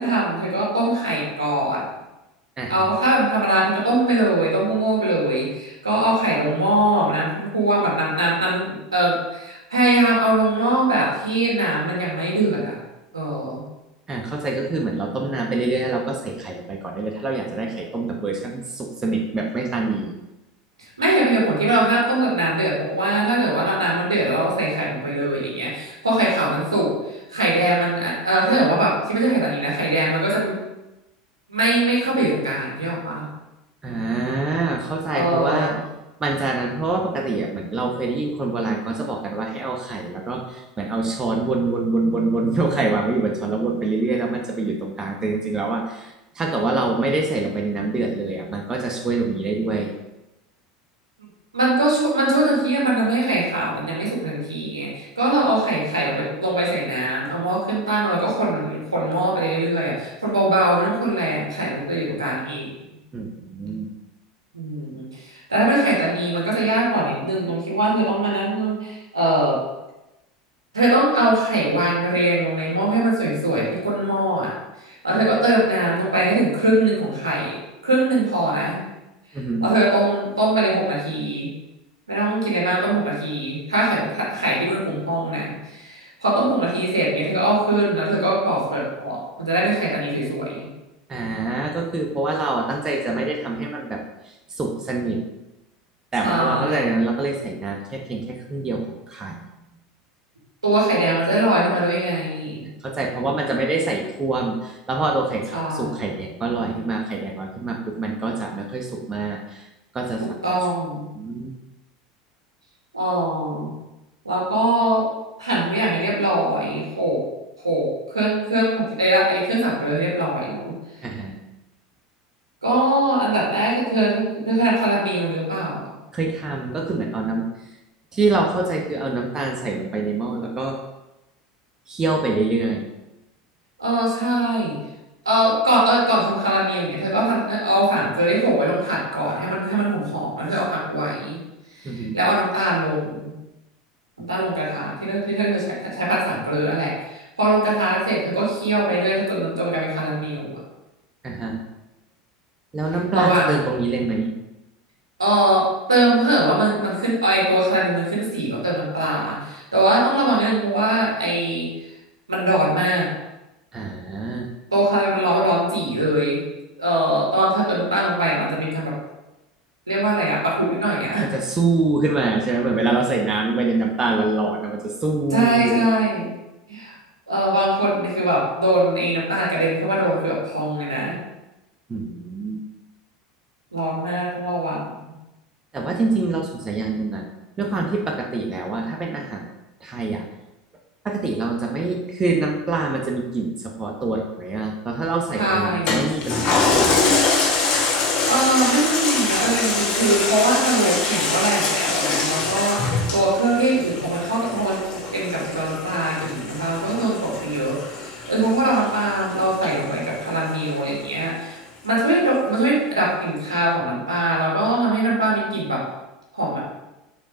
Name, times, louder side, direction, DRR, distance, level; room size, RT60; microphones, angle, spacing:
voice 1, 0.0-1.9 2.7-12.8 13.1-13.6 21.0-30.6 31.5-33.3 35.1-35.8 51.5-62.7 64.5-65.1 65.5-69.6 70.7-74.5 74.8-78.8 79.6-81.5 82.1-90.7 96.2-96.9 100.6-102.7 105.5-106.0 110.4-111.1 112.9-113.7 114.2-115.1 115.4-117.2 117.6-120.7 122.6-125.9 133.8-134.8 135.3-141.4 141.8-143.3 144.2-150.6 153.1-153.6 155.2-161.7 162.3-163.1 164.7-166.4 166.8-168.9 169.9-171.3 175.3-176.3 176.7-177.0 177.3-181.2 183.7-185.1 195.3-196.1 197.9-204.8 205.1-215.8 216.3-216.6, right 1 dB, 85° right, -3 dB, 2.2 m, -21 dB
voice 2, 2.6-2.9 14.1-20.1 33.8-35.7 36.2-49.9 63.1-63.9 79.3-79.6 91.1-95.2 96.1-99.4 102.8-109.7 109.9-110.5 111.1-111.5 121.0-121.4 126.1-127.5 128.1-130.8 131.9-132.9 141.8-142.2 144.2-144.3 151.2-151.6 152.7-154.3 163.7-164.5 171.2-175.9 181.9-182.6 185.7-187.2 187.6-189.5 189.8-190.2 191.0-197.0, right 3 dB, 25° right, 1 dB, 1.5 m, -25 dB
Toilet flush, 195.9-210.7 211.2-211.3, left 4 dB, 45° left, 1.8 m, -24 dB
7.7 x 5.0 x 5.2 m, 0.96 s
figure-of-eight pair, 75°, 3 cm